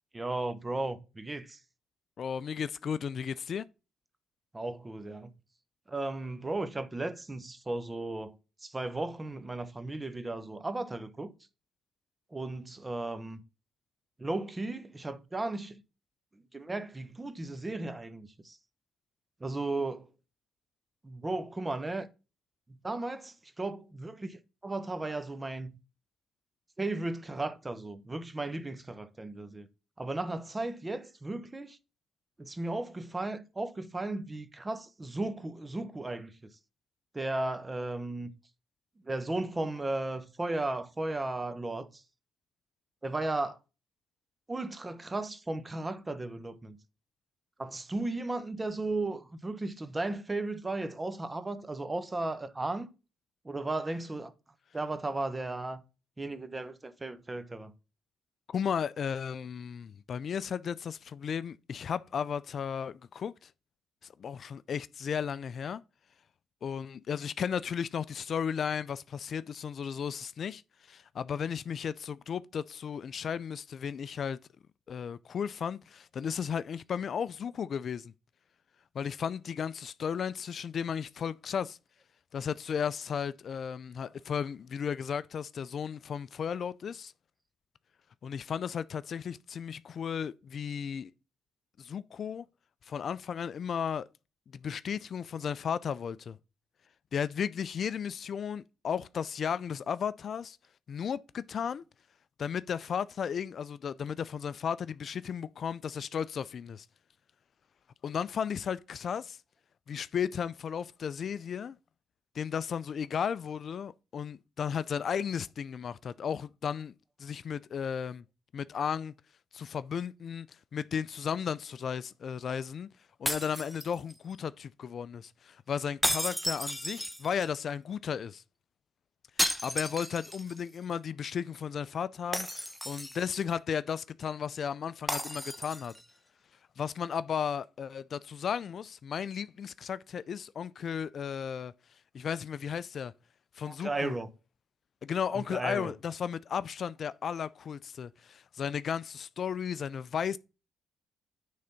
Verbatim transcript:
Yo, Bro, wie geht's? Bro, mir geht's gut und wie geht's dir? Auch gut, ja. Ähm, Bro, ich habe letztens vor so zwei Wochen mit meiner Familie wieder so Avatar geguckt und ähm, low-key, ich habe gar nicht gemerkt, wie gut diese Serie eigentlich ist. Also, Bro, guck mal, ne? Damals, ich glaube wirklich, Avatar war ja so mein Favorite Charakter, so. Wirklich mein Lieblingscharakter in der Serie. Aber nach einer Zeit jetzt wirklich ist mir aufgefallen, aufgefallen, wie krass Soku, Soku eigentlich ist. Der, ähm, der Sohn vom äh, Feuer, Feuerlord. Der war ja ultra krass vom Charakterdevelopment. Hattest du jemanden, der so wirklich so dein Favorite war, jetzt außer Avatar, also außer äh, Aang? Oder war, denkst du, der Avatar war derjenige, der wirklich dein Favorite Character war? Guck mal, ähm, bei mir ist halt jetzt das Problem, ich hab Avatar geguckt, ist aber auch schon echt sehr lange her. Und also ich kenne natürlich noch die Storyline, was passiert ist und so, so ist es nicht. Aber wenn ich mich jetzt so grob dazu entscheiden müsste, wen ich halt äh, cool fand, dann ist es halt eigentlich bei mir auch Zuko gewesen. Weil ich fand die ganze Storyline zwischen dem eigentlich voll krass. Dass er zuerst halt, ähm, halt, vor allem, wie du ja gesagt hast, der Sohn vom Feuerlord ist. Und ich fand das halt tatsächlich ziemlich cool, wie Zuko von Anfang an immer die Bestätigung von seinem Vater wollte. Der hat wirklich jede Mission, auch das Jagen des Avatars, nur getan, damit der Vater irgend, also da, damit er von seinem Vater die Bestätigung bekommt, dass er stolz auf ihn ist. Und dann fand ich es halt krass, wie später im Verlauf der Serie dem das dann so egal wurde und dann halt sein eigenes Ding gemacht hat. Auch dann sich mit, ähm, mit Aang zu verbünden, mit denen zusammen dann zu reis äh, reisen und er dann am Ende doch ein guter Typ geworden ist. Weil sein Charakter an sich war ja, dass er ein guter ist. Aber er wollte halt unbedingt immer die Bestätigung von seinem Vater haben und deswegen hat er das getan, was er am Anfang halt immer getan hat. Was man aber äh, dazu sagen muss, mein Lieblingscharakter ist Onkel, äh, ich weiß nicht mehr, wie heißt der? Von Onkel Zuko. Iroh. Genau, Onkel Onkel Iroh. Iroh. Das war mit Abstand der allercoolste. Seine ganze Story, seine Weisheit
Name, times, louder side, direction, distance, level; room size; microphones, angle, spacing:
voice 1, 0.1-1.6 4.5-5.3 5.9-11.3 12.3-13.4 14.2-15.8 16.3-18.6 19.4-20.1 21.0-22.1 22.7-25.8 26.8-29.7 30.0-31.8 32.4-36.5 37.1-38.3 39.0-42.0 43.0-43.6 44.5-46.8 47.6-52.9 53.4-54.3 54.7-55.8 56.2-57.7 143.6-144.3 145.3-145.9, right 2 dB, 20° right, 1.1 m, -35 dB
voice 2, 2.2-3.6 58.5-63.5 64.2-65.8 66.6-70.6 70.9-74.4 74.9-78.1 78.9-81.8 82.3-87.1 88.2-91.1 91.8-92.4 92.8-94.1 94.5-96.4 97.1-100.6 100.9-101.8 102.4-106.9 108.0-109.4 109.9-111.8 112.3-116.9 117.2-118.2 118.5-119.1 119.5-120.5 120.7-122.9 123.2-128.4 129.4-135.9 136.8-141.7 142.1-143.1 143.6-144.1 145.0-150.4, left 7 dB, 55° left, 0.4 m, -34 dB
sound 1, 123.3-124.3 126.0-127.6 129.4-130.6 130.9-131.0 132.3-133.4 135.1-136.0, equal, ahead, 1.1 m, -33 dB
9.5 x 3.8 x 5.7 m
cardioid pair, 90°, 0 cm